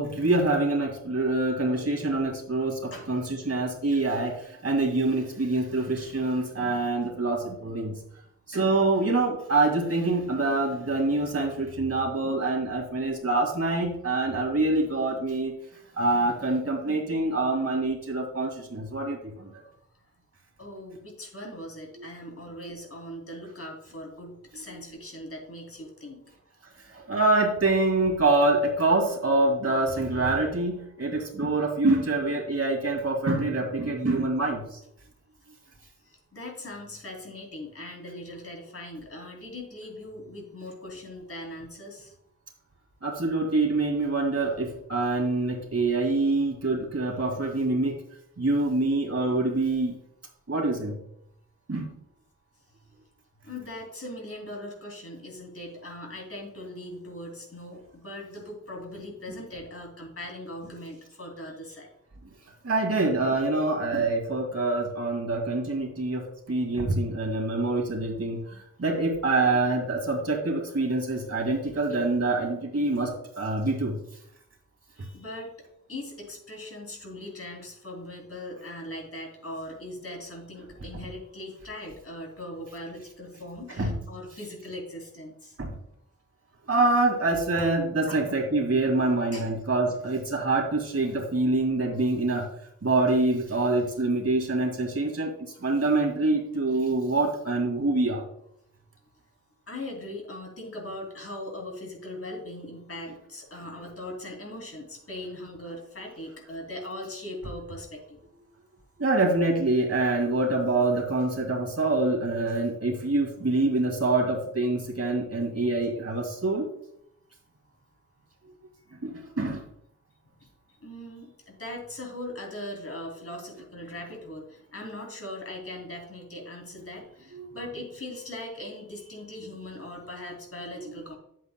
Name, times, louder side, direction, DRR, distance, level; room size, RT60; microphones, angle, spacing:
voice 1, 0.0-8.0 8.5-15.5 15.9-19.6 22.0-22.1 24.7-24.8 26.9-34.8 43.0-48.0 48.4-50.0 50.5-50.9 51.7-51.9 62.6-74.0 83.8-84.0 85.6-85.7 86.7-92.5 92.8-95.3 95.6-98.3 109.0-116.7 119.0-119.6 127.3-127.5, right 2 dB, 50° right, 2 dB, 2.1 m, -25 dB
voice 2, 20.6-26.2 36.0-42.1 53.4-61.9 75.0-75.5 75.9-85.6 88.1-88.4 89.3-89.5 99.7-108.2 120.4-120.5 120.8-131.2, left 1 dB, 50° left, 0 dB, 2.8 m, -40 dB
10.5 x 8.1 x 2.2 m, 0.73 s
wide cardioid pair, 95°, 30 cm